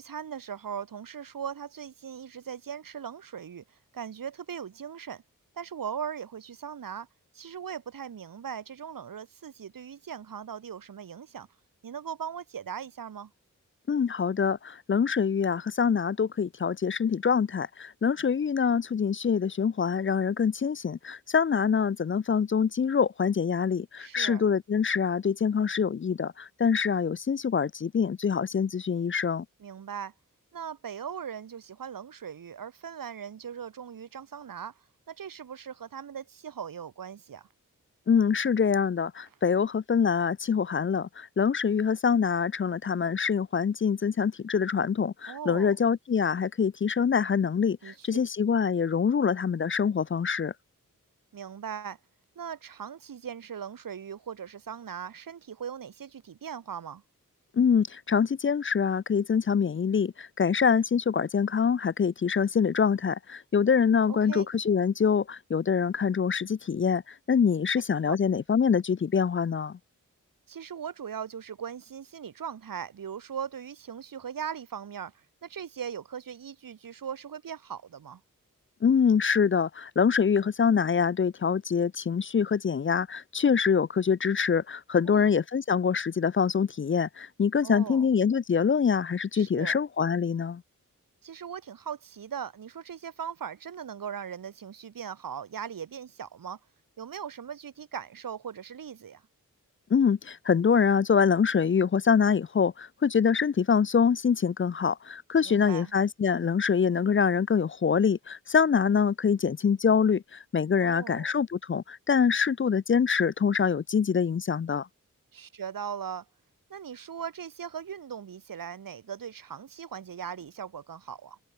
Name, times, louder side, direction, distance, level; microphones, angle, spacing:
voice 1, 0.0-5.2 5.6-7.1 7.3-11.5 11.8-13.3 18.0-18.1 24.0-24.4 29.6-30.1 30.5-34.7 35.1-37.5 45.3-45.8 47.8-48.1 51.3-52.0 52.4-57.0 64.1-64.5 68.0-68.2 70.5-75.1 75.4-78.2 85.0-85.3 87.6-88.1 89.3-89.8 91.2-96.6 97.0-99.2 105.4-105.9 110.8-111.4 115.3-116.3 116.7-121.4, right 8 dB, 90° right, 2.1 m, -39 dB
voice 2, 13.9-29.4 38.1-50.5 57.6-67.0 67.3-69.8 78.8-90.6 99.9-114.9, left 6 dB, 40° left, 0.5 m, -25 dB
cardioid pair, 60°, 33 cm